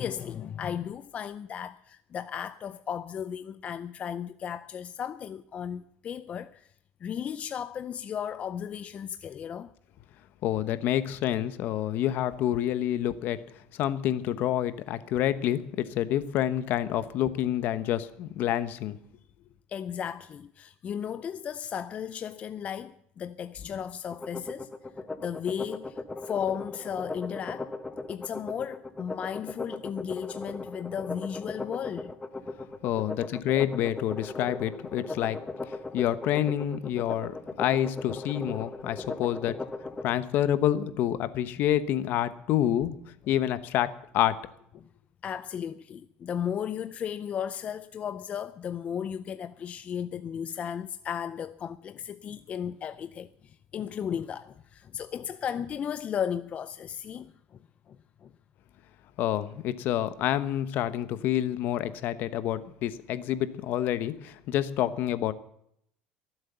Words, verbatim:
Seriously, I do find that the act of observing and trying to capture something on paper really sharpens your observation skill, you know. Oh, that makes sense. Uh, you have to really look at something to draw it accurately. It's a different kind of looking than just glancing. Exactly. You notice the subtle shift in light, the texture of surfaces, the way forms uh, interact. It's a more mindful engagement with the visual world. Oh, that's a great way to describe it. It's like you're training your eyes to see more. I suppose that transferable to appreciating art too, even abstract art. Absolutely. The more you train yourself to observe, the more you can appreciate the nuisance and the complexity in everything, including art. So it's a continuous learning process. See, Oh, it's uh, I'm starting to feel more excited about this exhibit already. Just talking about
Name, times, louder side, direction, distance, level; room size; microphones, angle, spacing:
voice 1, 0.0-6.7 7.0-9.7 19.7-24.7 25.2-27.7 28.1-32.1 44.8-44.9 45.2-57.6 57.9-58.0 58.2-58.3, left 8 dB, 35° left, 0.5 m, -35 dB
voice 2, 10.4-13.4 13.7-19.0 32.8-35.4 35.7-39.6 40.0-42.9 43.3-44.3 59.2-65.3, left 11 dB, 60° left, 1.0 m, -28 dB
sound 1, 24.1-40.1, left 3 dB, 15° left, 1.0 m, -38 dB
23.0 x 7.9 x 6.8 m
cardioid pair, 125°, 4 cm